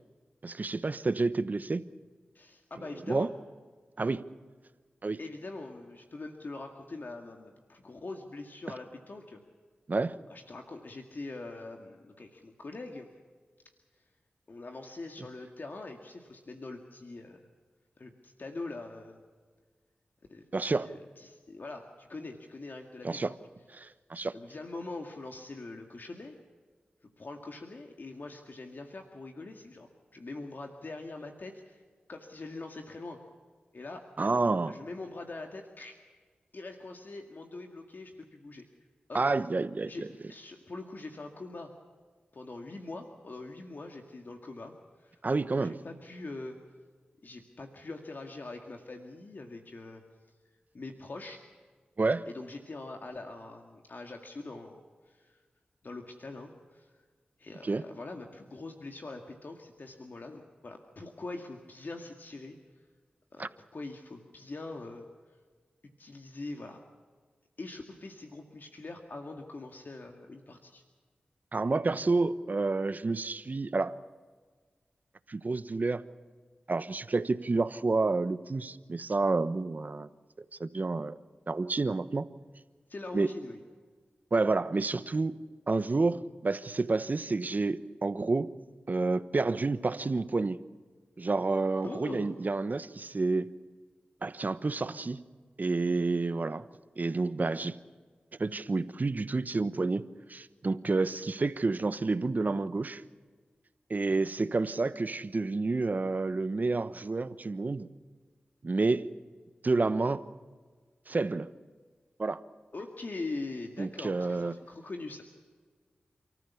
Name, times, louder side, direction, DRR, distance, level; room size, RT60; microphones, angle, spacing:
voice 1, 0.4-1.8 3.1-3.3 4.0-4.2 5.0-5.2 9.9-10.1 20.5-20.9 23.0-23.3 23.8-24.3 34.2-34.7 39.1-39.9 45.2-45.7 52.0-52.2 57.6-57.8 63.4-63.5 71.5-74.0 75.3-76.0 76.7-80.1 80.6-81.2 81.5-82.3 83.1-83.3 84.3-85.4 85.7-88.5 88.9-90.6 91.2-93.5 94.2-95.2 95.6-96.6 97.0-97.8 98.4-103.0 103.9-107.9 108.6-109.1 109.6-110.2 111.1-111.5 112.2-112.4 113.8-114.5, right 3 dB, 50° right, 13 dB, 1.1 m, -29 dB
voice 2, 2.3-3.3 5.2-9.4 10.3-13.1 14.5-17.5 18.0-19.2 20.3-23.4 23.8-23.9 24.3-26.4 27.2-31.8 32.1-33.2 33.7-34.1 34.7-36.0 36.5-38.7 39.1-39.2 39.9-41.7 42.3-45.2 45.5-46.6 47.2-50.0 50.7-51.4 52.3-54.8 55.1-55.4 55.8-56.9 57.4-62.6 63.3-65.1 66.0-66.8 67.6-70.8 82.9-83.6 91.8-92.3 112.7-115.2, left 2 dB, 60° left, 3 dB, 2.0 m, -43 dB
30.0 x 14.5 x 7.1 m, 1.5 s
cardioid pair, 40°, 4 cm